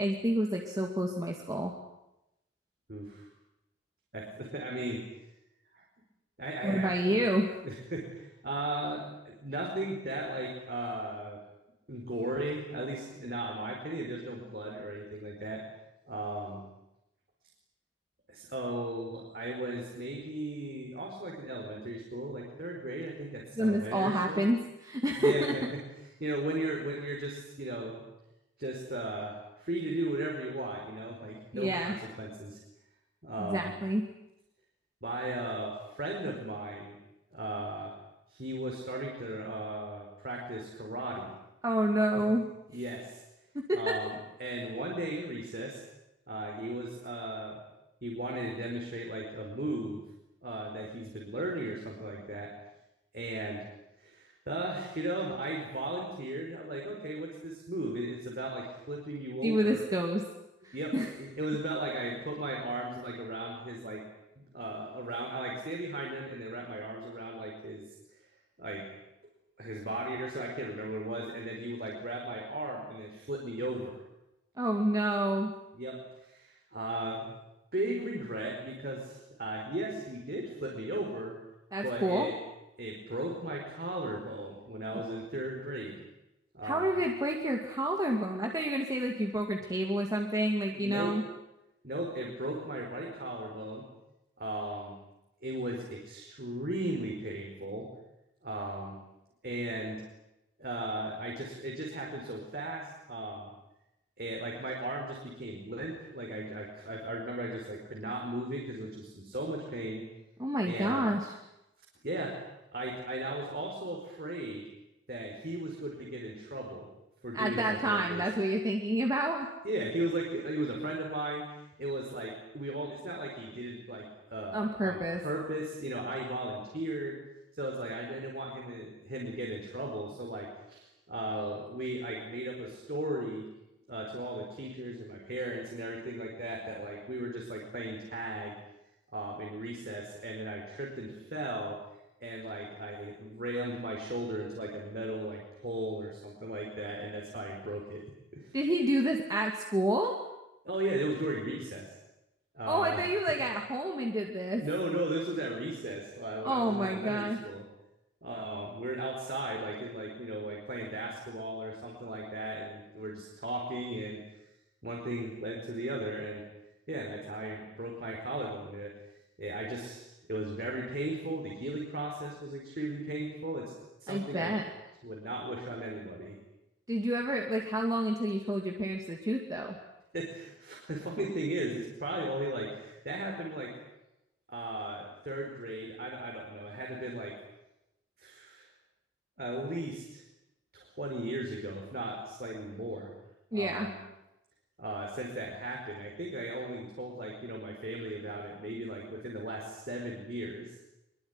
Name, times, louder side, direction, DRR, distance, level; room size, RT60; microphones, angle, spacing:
voice 1, 0.0-1.7 6.6-7.5 23.6-25.7 31.5-31.9 33.4-34.0 41.6-42.5 43.5-44.0 59.4-60.2 60.6-61.1 74.6-75.5 81.7-82.3 86.6-91.2 110.4-111.2 117.3-119.5 124.5-125.2 148.5-150.1 152.7-154.6 156.4-157.4 174.1-174.6 176.9-179.8 193.5-193.9, right 1 dB, 20° right, 2 dB, 2.4 m, -29 dB
voice 2, 2.9-3.2 4.1-5.0 5.7-5.8 6.4-7.2 7.6-11.4 11.9-15.6 16.0-16.7 18.3-24.4 25.2-25.8 26.2-28.1 28.6-32.6 33.2-33.7 35.0-37.0 37.3-37.9 38.3-41.3 42.7-43.2 43.7-45.8 46.3-47.6 48.0-50.1 50.4-52.5 53.1-53.7 54.0-59.9 60.7-64.0 64.4-67.9 68.6-68.9 69.6-74.0 75.7-77.4 77.7-81.4 81.8-82.4 82.8-86.0 86.5-87.0 90.7-91.3 91.8-93.9 94.4-95.0 95.4-97.9 98.4-99.0 99.4-100.1 100.6-103.5 104.2-110.1 110.6-111.1 112.0-112.4 112.7-114.7 115.1-116.9 117.2-118.2 119.6-121.5 121.8-127.2 127.5-133.5 133.9-138.5 139.1-141.8 142.2-148.0 148.3-148.5 150.6-151.9 152.5-153.0 154.4-157.7 158.2-164.2 164.8-166.4 166.9-169.0 169.4-173.7 174.0-174.6 175.0-176.4 180.1-183.8 184.5-187.4 188.2-188.7 189.4-190.2 190.7-193.1 193.5-194.0 194.8-200.8, right 1 dB, 60° right, -1 dB, 4.9 m, -37 dB
24.5 x 23.0 x 9.7 m, 0.88 s
head